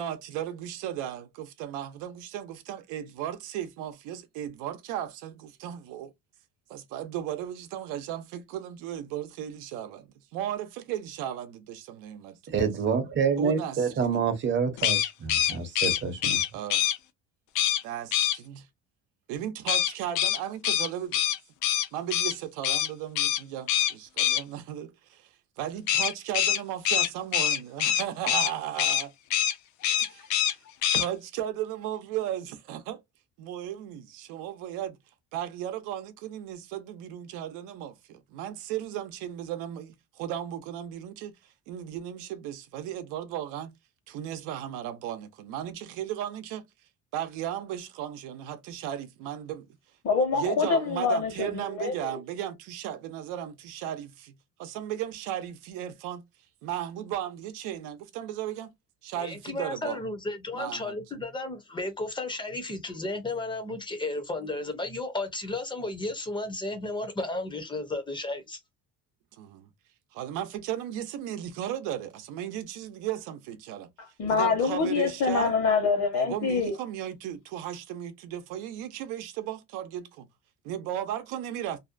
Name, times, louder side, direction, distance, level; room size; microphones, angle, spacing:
voice 1, 0.0-6.1 6.7-12.7 13.4-14.2 16.5-16.8 17.8-18.6 19.3-21.2 21.9-29.1 29.8-30.3 30.9-33.0 33.4-35.0 35.3-41.3 41.7-43.7 44.1-46.7 47.1-49.7 50.3-54.3 54.6-56.2 56.6-58.7 59.0-60.0 60.5-61.0 69.3-69.7 70.1-73.9 74.3-75.5 76.1-80.3 80.6-81.8, right 11 dB, 90° right, 0.7 m, -35 dB
voice 2, 12.5-16.4, right 6 dB, 40° right, 0.7 m, -27 dB
sound 1, 14.8-17.0 17.5-17.8 18.1-18.4 19.7-22.3 22.6-22.9 23.1-23.4 23.7-24.4 25.9-28.5 28.8-29.0 29.3-29.5 29.8-30.5 30.8-31.1, left 11 dB, 70° left, 0.5 m, -25 dB
voice 3, 50.0-52.2 74.0-76.8, left 5 dB, 55° left, 1.1 m, -26 dB
voice 4, 59.2-68.6, left 2 dB, 15° left, 0.6 m, -33 dB
2.6 x 2.1 x 2.5 m
cardioid pair, 130°, 31 cm